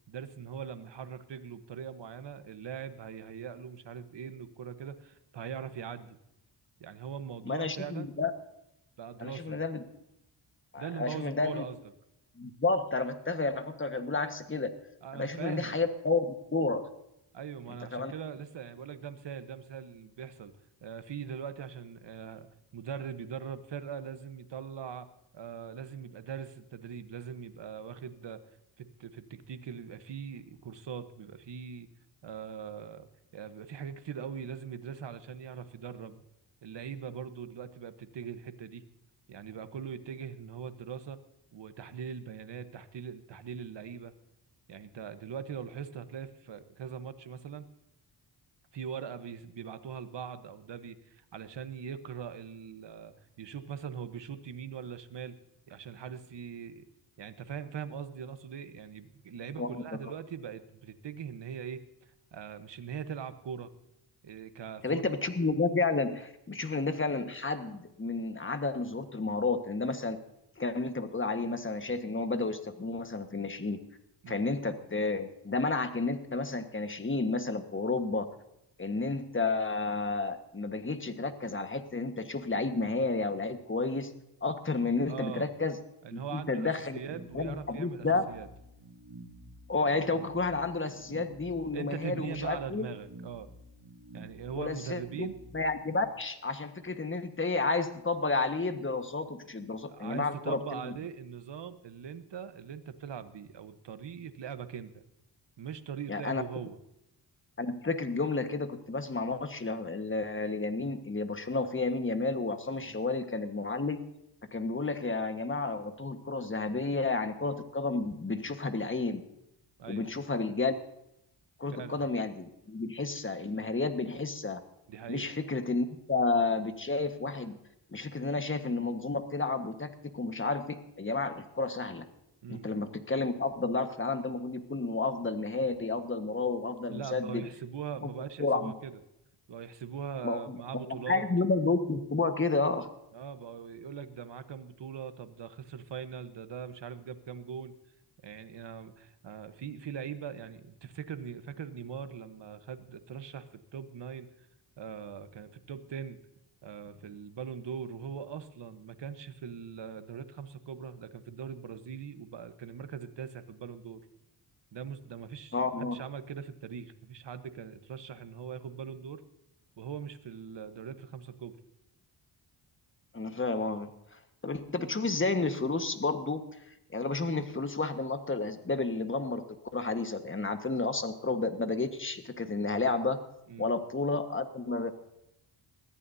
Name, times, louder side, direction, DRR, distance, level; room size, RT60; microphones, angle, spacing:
voice 1, 0.1-6.2 6.8-8.1 9.0-9.6 10.8-11.8 15.0-15.8 17.3-20.5 20.8-25.1 25.3-28.4 28.8-31.9 32.2-33.1 33.3-36.2 36.6-38.8 39.3-41.2 41.5-44.1 44.7-47.6 48.7-55.4 55.7-56.8 57.2-61.8 62.3-63.7 64.2-65.0 74.2-74.4 85.1-85.5 86.0-88.5 91.7-93.5 94.1-95.4 99.9-104.9 105.6-106.8 112.8-112.9 119.8-120.1 121.7-122.0 124.9-125.3 132.4-132.7 136.9-139.0 139.5-141.3 143.1-147.7 148.2-154.5 154.8-156.2 156.6-164.0 164.7-169.2 169.8-171.6 183.5-183.7, right 8 dB, 60° right, 11 dB, 1.2 m, -41 dB
voice 2, 7.4-8.3 9.2-9.8 10.7-11.6 12.4-14.7 15.1-16.8 17.9-18.1 59.6-60.1 64.8-70.2 70.6-73.8 74.3-78.3 78.8-84.1 84.4-85.8 86.1-87.0 87.3-88.2 89.7-92.9 94.6-95.3 95.5-100.9 106.1-106.4 107.6-114.0 114.5-119.2 119.9-120.8 121.6-124.6 125.1-127.6 127.9-132.0 132.5-137.4 138.0-138.1 138.4-138.7 140.2-142.9 165.5-166.0 173.1-176.4 176.9-179.4 179.7-183.2 183.6-184.9, left 3 dB, 25° left, 8 dB, 1.5 m, -31 dB
sound 1, 87.0-96.0, right 1 dB, 40° right, 3.7 m, -50 dB
20.5 x 14.0 x 2.8 m, 0.84 s
cardioid pair, 55°, 47 cm